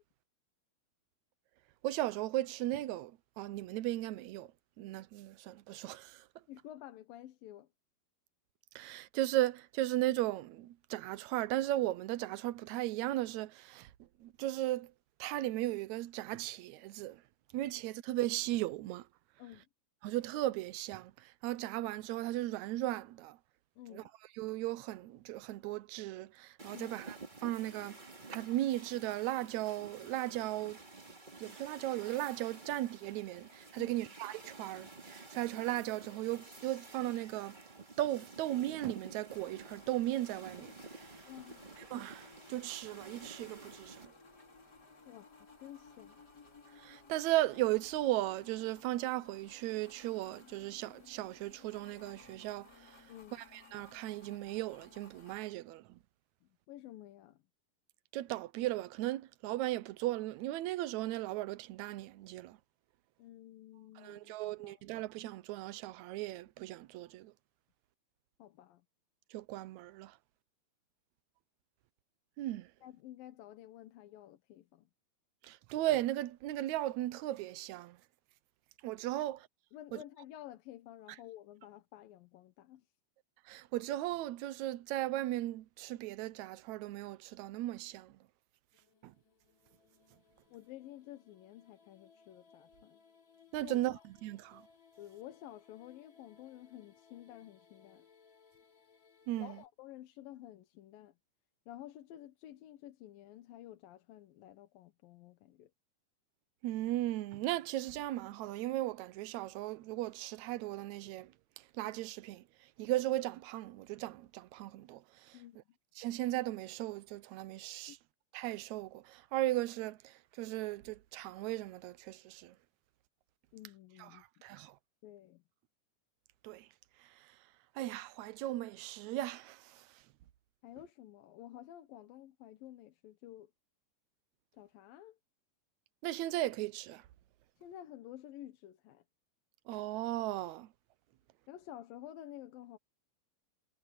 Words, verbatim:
我小时候会吃那个啊，你们那边应该没有，那那算了，不说。你说吧，没关系。我就是就是那种炸串儿，但是我们的炸串儿不太一样的是，就是它里面有一个炸茄子，因为茄子特别吸油嘛，嗯然后就特别香，然后炸完之后它就软软的，然嗯，后又又很就很多汁，然后再把它放到那个它秘制的辣椒辣椒，也不是辣椒油，是辣椒蘸碟里面，它就给你刷一圈儿，刷一圈儿辣椒之后又又放到那个豆豆面里面再裹一圈儿豆面在外面，哇，就吃吧，一吃一个不吱声。哇，好新鲜。但是有一次我就是放假回去，去我就是小小学、初中那个学校外嗯，面那儿看，已经没有了，已经不卖这个了，为什么呀？就倒闭了吧？可能老板也不做了，因为那个时候那老板都挺大年纪了，可能嗯，就年纪大了不想做，然后小孩儿也不想做这个，好吧，就关门儿了。嗯，那应该早点问他要了配方。对，那个那个料真的特别香。我之后问问他要了配方，然后我们把它发扬光大。我之后就是在外面吃别的炸串儿都没有吃到那么香的。我最近这几年才开始吃的炸串。那真的很健康。对，我小时候，因为广东人很清淡，很清淡，老嗯，广东人吃的很清淡，然后是这最近这几年才有炸串来到广东，我感觉。嗯，那其实这样蛮好的，因为我感觉小时候如果吃太多的那些垃圾食品，一个是会长胖，我就长长胖很多，嗯，现现在都没瘦，就从来没是太瘦过。二一个是就是就肠胃什么的，确实是嗯，不太好。对，对，哎呀，怀旧美食呀，还有什么？我好像广东怀旧美食就早茶，那现在也可以吃啊。现在很多是预制菜，哦，然后小时候的那个更好。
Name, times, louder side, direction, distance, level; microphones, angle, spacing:
voice 1, 1.8-4.5 4.8-6.2 8.8-13.9 14.2-14.9 15.2-17.2 17.5-19.1 20.0-23.4 23.9-24.0 24.4-28.0 28.3-30.8 31.4-37.6 38.0-41.2 41.8-44.1 46.8-53.1 53.3-56.0 58.1-62.6 64.0-67.3 69.3-70.2 72.4-72.7 75.4-78.0 78.8-79.4 79.9-80.0 83.5-88.1 89.0-89.1 93.5-94.6 99.3-99.6 106.6-112.4 112.8-115.4 116.0-118.0 118.3-122.6 124.0-124.8 126.4-126.7 127.2-127.3 127.8-129.9 136.0-137.0 139.7-140.7, right 15 dB, 75° right, 1.8 m, -36 dB
voice 2, 6.5-7.7 19.4-19.7 23.8-24.1 26.7-26.9 33.8-34.0 41.2-41.7 45.1-45.3 45.6-46.2 53.1-53.4 56.4-57.4 63.2-64.8 68.4-68.8 72.8-74.9 79.2-79.3 79.7-82.8 90.5-93.0 93.6-93.9 95.0-98.0 99.4-101.1 101.7-105.7 115.3-115.6 117.9-118.0 123.5-124.2 125.0-125.4 130.6-133.5 134.6-135.2 137.6-139.0 141.5-142.8, left 13 dB, 90° left, 2.9 m, -51 dB
sound 1, 26.6-44.1, right 3 dB, 15° right, 2.0 m, -52 dB
sound 2, 39.3-55.4, left 4 dB, 30° left, 3.4 m, -59 dB
sound 3, 88.7-99.7, left 6 dB, 55° left, 5.7 m, -65 dB
omnidirectional pair, 3.9 m